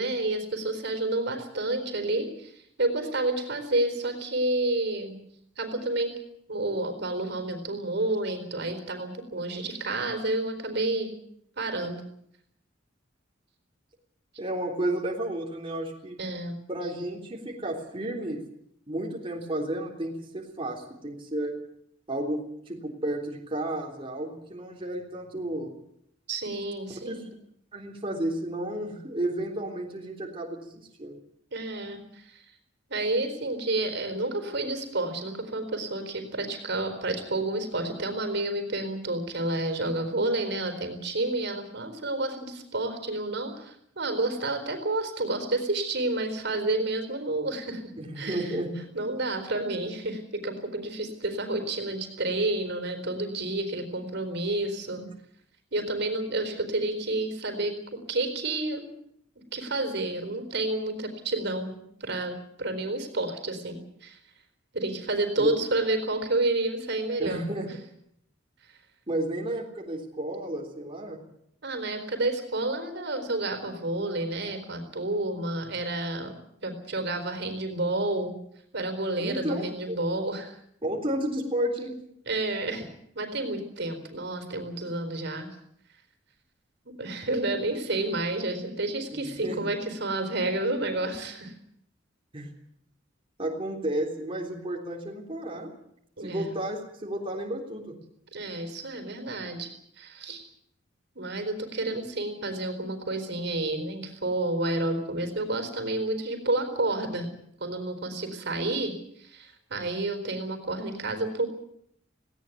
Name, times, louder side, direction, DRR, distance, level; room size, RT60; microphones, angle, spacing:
voice 1, 0.0-5.2 5.6-6.1 6.5-11.1 11.6-12.0 16.2-16.5 26.3-27.3 31.5-32.4 32.9-47.8 48.2-48.6 48.9-55.0 55.7-58.8 59.5-64.2 64.7-67.4 71.6-76.4 76.6-78.4 78.7-80.6 82.3-82.9 83.1-85.5 87.0-91.5 96.2-96.6 98.3-99.7 100.0-100.5 101.1-107.3 107.6-111.5, right 2 dB, 65° right, 7 dB, 4.3 m, -30 dB
voice 2, 14.4-16.2 16.7-18.4 18.9-21.6 22.1-25.7 27.1-27.2 27.7-31.2 48.0-48.9 54.8-55.1 65.4-65.5 67.2-67.7 69.1-71.2 79.2-80.0 80.8-81.9 89.1-89.6 92.3-92.5 93.4-95.7 96.2-98.0, right 1 dB, 30° right, 0 dB, 3.7 m, -32 dB
19.0 x 18.0 x 9.3 m, 0.71 s
head